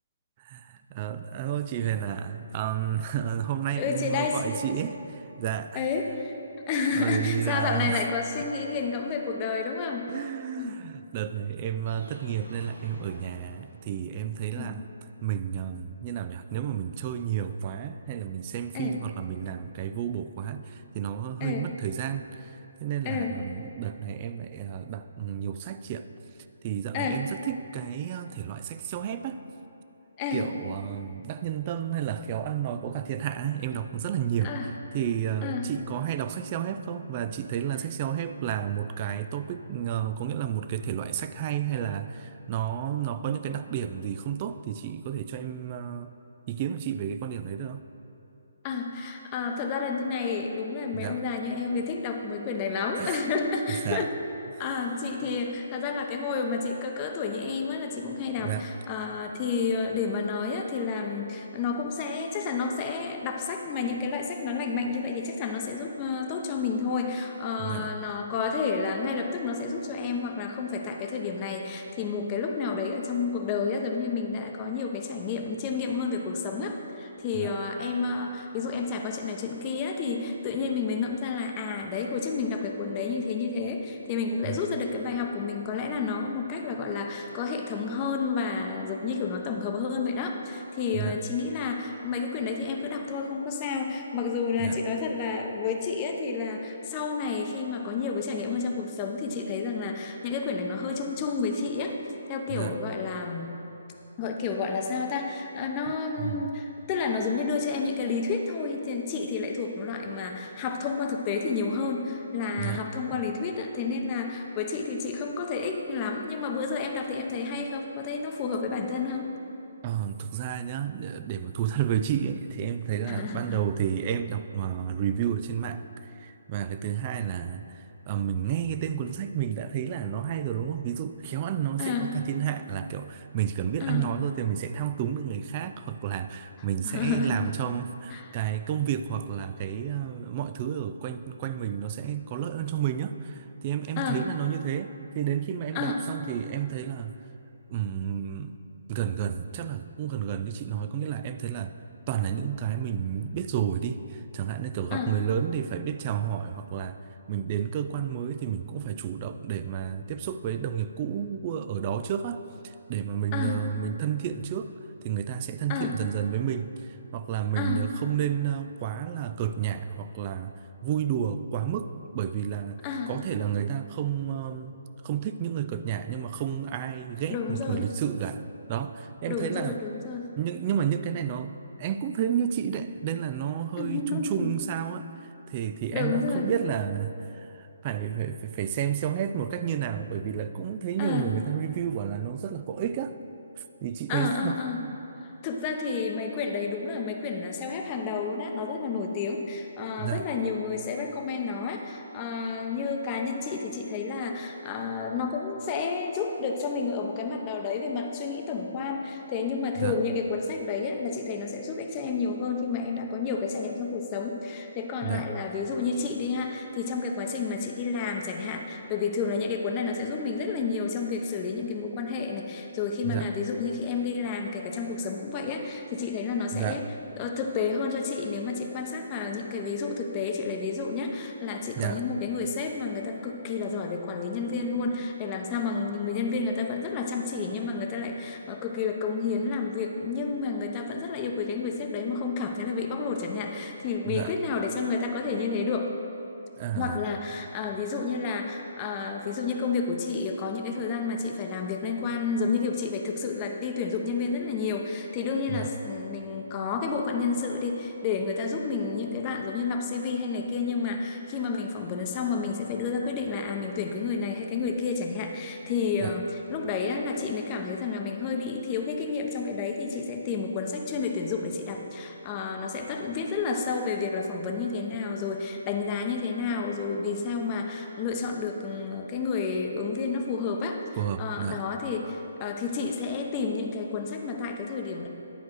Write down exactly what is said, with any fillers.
Ờ, Alo chị Huyền à, Ờm, hôm nay Ừ, chị em đây gọi chị. chị Dạ. ấy. Rồi Sao dạo này à, lại có suy nghĩ nghiền ngẫm về cuộc đời đúng không? đợt này em à, thất nghiệp nên là em ở nhà thì em thấy Ừ. là mình à, như nào nhỉ, nếu mà mình chơi nhiều quá hay là mình xem Ê, phim hoặc là mình làm cái vô bổ quá thì nó ê, hơi mất thời gian. Thế nên ê, là đợt này em lại à, đọc nhiều sách chị ạ. Thì dạo ê, này em rất thích cái à, thể loại sách self-help á, ê. kiểu ờ, Đắc Nhân Tâm hay là Khéo Ăn Nói Có Cả Thiên Hạ ấy, em đọc rất là nhiều. À, Thì ờ, à. chị có hay đọc sách self-help không, và chị thấy là sách self-help là một cái topic, ờ, có nghĩa là một cái thể loại sách hay, hay là nó nó có những cái đặc điểm gì không tốt, thì chị có thể cho em ờ, ý kiến của chị về cái quan điểm đấy được không? À, à, thật ra là như này, đúng là mấy ông Dạ. già như em thì thích đọc mấy quyển này lắm. Dạ. À, chị thì thật ra là cái hồi mà chị cỡ cỡ tuổi như em á là chị cũng hay đọc. Dạ. À, thì để mà nói á, thì là nó cũng sẽ chắc chắn nó sẽ đọc sách mà những cái loại sách nó lành mạnh như vậy thì chắc chắn nó sẽ giúp ờ, tốt cho mình thôi. Dạ. Ờ, nó có thể là ngay lập tức nó sẽ giúp cho em, hoặc là không phải tại cái thời điểm này, thì một cái lúc nào đấy ở trong cuộc đời á, giống như mình đã có nhiều cái trải nghiệm chiêm nghiệm hơn về cuộc sống á, thì Dạ. ờ, em ờ, ví dụ em trải qua chuyện này chuyện kia á, thì tự nhiên mình mới ngẫm ra là à đấy, hồi trước mình đọc cái cuốn đấy như thế như thế, thì mình cũng đã rút ra được cái bài học của mình, có lẽ là nó một cách là gọi là có hệ thống hơn và giống như kiểu nó tổng hợp hơn vậy đó. Thì uh, Dạ. chị nghĩ là mấy cái quyển đấy thì em cứ đọc thôi, không có sao. Mặc dù là chị Dạ. nói thật là với chị ấy, thì là sau này khi mà có nhiều cái trải nghiệm hơn trong cuộc sống thì chị thấy rằng là những cái quyển này nó hơi chung chung với chị á, theo kiểu Dạ. gọi là gọi kiểu gọi là sao ta. À, nó Ừ. tức là nó giống như đưa cho em những cái lý thuyết thôi. Thì chị thì lại thuộc một loại mà học thông qua thực tế thì nhiều hơn là học Dạ. thông qua lý thuyết á. Thế nên là với chị thì chị không có thấy ích lắm, nhưng mà bữa giờ em đọc thì em thấy hay không, có thấy nó phù hợp với bản thân không? Ờ, Thực ra nhá, để, để mà thú thật với chị ấy, thì em thấy là ban đầu thì em đọc ờ, review ở trên mạng, và cái thứ hai là ờ, mình nghe cái tên cuốn sách mình đã thấy là nó hay rồi đúng không? Ví dụ khéo ăn nói sẽ có cả À, thiên hạ, là kiểu mình chỉ cần biết ăn nói thôi à, thì mình sẽ thao túng được người khác, hoặc là mình sẽ làm cho cái công việc hoặc là cái ờ, mọi thứ ở quanh quanh mình nó sẽ có lợi hơn cho mình nhá. Thì em em thấy là nó như thế. Thì đến khi mà em đọc xong à, thì em thấy là ừm, gần gần chắc là cũng gần gần như chị nói, có nghĩa là em thấy là toàn là những cái mình biết rồi đi, chẳng hạn như kiểu gặp người lớn à, thì phải biết chào hỏi, hoặc là mình đến cơ quan mới thì mình cũng phải chủ động để mà tiếp xúc với đồng nghiệp cũ ở đó trước á, để mà mình ờ, mình à, thân thiện trước thì người ta sẽ thân thiện dần dần với mình. Hoặc là à, mình ờ, không nên ờ, quá là cợt nhả hoặc là vui đùa quá mức, bởi vì là có thể là à, người ta không ờ, không thích những người cợt nhả, nhưng mà không ai ghét đúng một người rồi, lịch sự cả. Đó, em thấy đúng rồi, là đúng rồi. nhưng nhưng mà những cái này nó em cũng thấy như chị đấy, nên là nó hơi chung chung sao á. Thì thì em Đúng đang rồi. không biết là phải phải phải, phải xem self-help một cách như nào, bởi vì là cũng thấy nhiều người người ta À, review bảo là nó rất là có ích á. Thì chị à, thấy à, sao? à. Thực ra thì mấy quyển đấy đúng là mấy quyển là self-help hàng đầu luôn á, nó rất là nổi tiếng. Ờ, rất là Dạ. nhiều người sẽ recommend nó á. Ờ, như cá nhân chị thì chị thấy là ờ, nó cũng sẽ giúp được cho mình ở một cái mặt nào đấy về mặt suy nghĩ tổng quan. Thế nhưng mà thường những Dạ. cái cuốn sách đấy á, là chị thấy nó sẽ giúp ích cho em nhiều hơn khi mà em đã có nhiều cái trải nghiệm trong cuộc sống. Thế còn lại Dạ. là ví dụ như chị đi ha, thì trong cái quá trình mà chị đi làm chẳng hạn, bởi vì thường là những cái cuốn này nó sẽ giúp mình rất là nhiều trong việc xử lý những cái mối quan hệ này, rồi khi mà là ví Dạ. dụ như khi em đi làm kể cả trong cuộc sống cũng vậy á, thì chị thấy là nó sẽ Dạ. ờ, thực tế hơn cho chị nếu mà chị quan sát vào những cái ví dụ thực tế. Chị lấy ví dụ nhé, là chị có những một Dạ. cái người sếp mà người ta cực kỳ là giỏi về quản lý nhân viên luôn, để làm sao mà những người nhân viên người ta vẫn rất là chăm chỉ, nhưng mà người ta lại ờ, cực kỳ là cống hiến làm việc, nhưng mà người ta vẫn rất là yêu quý cái người sếp đấy mà không cảm thấy là bị bóc lột chẳng hạn. Thì bí quyết Dạ. nào để cho người ta có thể như thế được? Hoặc À. là à, ví dụ như là à, ví dụ như công việc của chị có những cái thời gian mà chị phải làm việc liên quan, giống như kiểu chị phải thực sự là đi tuyển dụng nhân viên rất là nhiều, thì đương nhiên là Dạ. mình có cái bộ phận nhân sự đi để người ta giúp mình những cái bạn giống như lập xê vê hay này kia, nhưng mà khi mà mình phỏng vấn xong mà mình sẽ phải đưa ra quyết định là à mình tuyển cái người này hay cái người kia chẳng hạn, thì uh, Dạ. lúc đấy á, là chị mới cảm thấy rằng là mình hơi bị thiếu cái kinh nghiệm trong cái đấy, thì chị sẽ tìm một cuốn sách chuyên về tuyển dụng để chị đọc. Uh, nó sẽ rất, viết rất là sâu về việc là phỏng vấn như thế nào, rồi đánh giá như thế nào, rồi vì sao mà lựa chọn được cái người ứng viên nó phù hợp á. Phù hợp. Ờ, Dạ. đó thì ờ, thì chị sẽ tìm những cái cuốn sách mà tại cái thời điểm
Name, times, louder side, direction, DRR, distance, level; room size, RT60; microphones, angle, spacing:
voice 1, 0.4-5.8 7.0-8.0 10.1-14.9 15.2-22.5 22.8-26.1 26.6-29.4 30.3-46.2 46.5-47.8 50.9-51.2 53.0-53.2 53.7-54.1 58.4-58.7 67.6-67.9 77.3-77.5 84.4-84.6 90.9-91.2 94.6-94.8 102.5-102.8 106.2-106.5 112.6-112.8 119.8-147.1 147.7-148.6 148.9-151.8 152.1-157.0 157.3-164.8 165.0-166.7 167.1-170.5 170.8-174.7 175.0-178.4 178.7-179.8 180.4-193.2 193.8-194.6 200.0-200.3 209.8-210.0 215.0-215.3 223.0-223.3 226.5-226.8 231.8-232.0 244.1-244.3 246.6-247.0 255.5-255.7 266.0-266.1 281.0-281.6, right 9 dB, 35° right, 11 dB, 0.3 m, -31 dB
voice 2, 3.8-4.6 5.7-6.4 6.7-10.1 10.6-10.8 14.5-14.7 18.7-18.9 21.4-21.7 23.0-23.3 26.9-27.2 30.2-30.4 34.4-34.7 35.4-35.7 48.6-54.1 54.6-102.0 102.3-103.5 104.2-119.3 123.0-123.6 131.8-132.1 133.8-134.1 136.8-137.4 138.1-138.3 144.0-144.2 145.7-146.0 154.9-155.1 163.3-163.6 165.7-165.9 167.6-167.8 172.8-173.1 177.3-177.9 179.3-180.3 183.8-184.5 185.9-186.5 191.0-191.3 194.1-194.8 195.2-226.9 227.2-245.9 246.7-285.1, left 4 dB, 30° left, 3 dB, 0.8 m, -30 dB
sound 1, 11.8-14.2, equal, 85° right, 1.3 m, -47 dB
10.0 x 4.7 x 6.3 m, 3.0 s
figure-of-eight pair, 140°, 0 cm